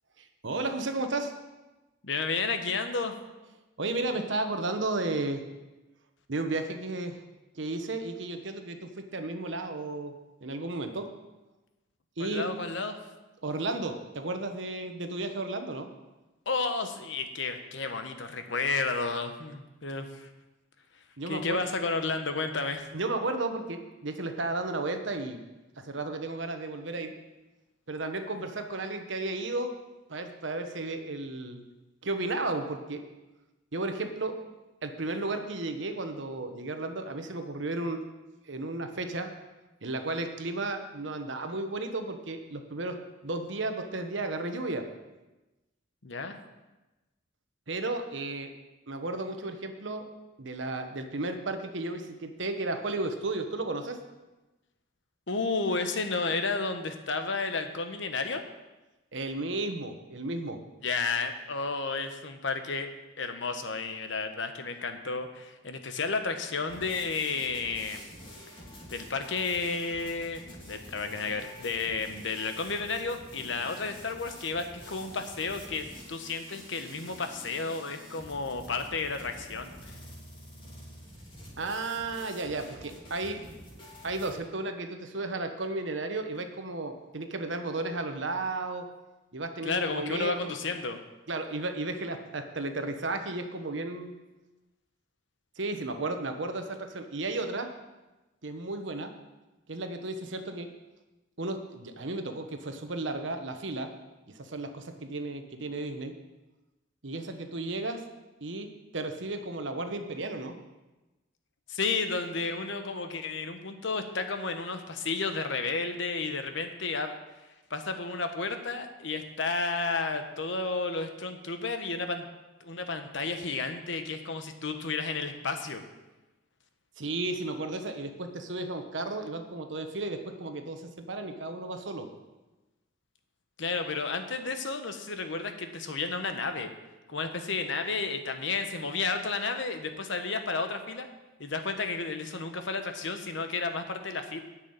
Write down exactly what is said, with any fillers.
Hola José, ¿cómo estás? Bien, bien, aquí ando. Oye, mira, me estaba acordando de, de un viaje que, que hice y que yo entiendo que tú fuiste al mismo lado en algún momento. ¿Cuál lado, cuál Y lado? Orlando, ¿te acuerdas de, de tu viaje a Orlando, no? Oh, sí, qué, qué bonito recuerdo. Yo me ¿Qué, qué pasa acuerdo, con Orlando? Cuéntame. yo me acuerdo porque de hecho le estaba dando una vuelta y hace rato que tengo ganas de volver a ir, pero también conversar con alguien que había ido para ver, para ver si el, qué opinaba, porque yo, por ejemplo, el primer lugar que llegué cuando llegué a Orlando, a mí se me ocurrió en, un, en una fecha en la cual el clima no andaba muy bonito porque los primeros dos días, dos, tres días agarré lluvia. ¿Ya? Pero eh, me acuerdo mucho, por ejemplo, de la, del primer parque que yo visité, que era Hollywood Studios. ¿Tú lo conoces? Uh, ¿ese no era donde estaba el halcón milenario? El mismo, el mismo. Ya, oh, es un parque hermoso y la verdad es que me encantó. En especial la atracción de del parque de, de- del halcón milenario y la otra de Star Wars que va que es como un paseo que tú sientes que el mismo paseo es como parte de la atracción. Ah, ya, ya, porque hay, hay dos, ¿cierto? Una que tú te subes al halcón milenario y vas como, tenés que apretar botones a los lados y vas teniendo Claro, como como que uno va que, conduciendo. claro, y, ve- y ves que la- hasta el aterrizaje y es como bien. Sí, sí, me acuerdo, me acuerdo de esa atracción. Y hay otra que es muy buena, que es la que tú dices, ¿cierto? Que uno, a mí me tocó que fue súper larga la fila, y esas son las cosas que tiene, que tiene Disney, y esa que tú llegas y te recibe como la Guardia Imperial, ¿o no? Sí, donde uno como que en un punto está como en unos pasillos de rebelde y de repente ah, pasa por una puerta y está todos los Stormtroopers y una, pan- una pantalla gigante que es como si tú estuvieras en el espacio. Sí, sí, me acuerdo de esa, y después te subes a un carro y van como todos en fila y después como que todos se separan y cada uno va solo. Claro, pero antes de eso, no sé si recuerdas que te subían a una nave, como una especie de nave, y también se movía harto la nave y después salías para otra fila y te das cuenta que eso nunca fue la atracción, sino que era más parte de la fila.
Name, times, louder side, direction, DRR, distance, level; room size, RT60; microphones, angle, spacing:
voice 1, 0.2-1.3 3.8-5.4 6.3-7.2 7.6-10.1 10.4-11.1 12.2-12.5 13.4-15.9 21.2-21.6 22.9-25.4 25.8-27.1 27.9-29.7 30.1-31.6 32.0-33.0 33.7-34.3 34.8-38.0 38.4-39.3 39.8-43.0 43.2-44.8 47.7-48.5 48.9-50.1 50.4-54.0 59.1-60.6 81.6-83.4 84.0-88.9 89.3-90.3 91.3-94.1 95.6-97.7 98.4-99.1 99.7-100.7 101.4-103.9 104.3-106.1 107.0-108.0 108.4-108.7 108.9-110.5 127.0-132.1, right 2 dB, 65° right, 6 dB, 1.2 m, -33 dB
voice 2, 2.0-3.1 12.2-13.0 16.5-20.3 21.3-22.9 46.0-46.3 55.3-58.4 60.8-62.9 63.2-68.0 68.9-80.0 89.6-91.0 111.7-117.2 117.7-122.3 122.6-125.8 133.6-136.7 137.1-141.1 141.4-144.4, left 4 dB, 65° left, 7 dB, 1.1 m, -32 dB
sound 1, 66.7-84.4, equal, 25° left, 2.7 m, -48 dB
10.0 x 6.1 x 8.8 m, 1.1 s
head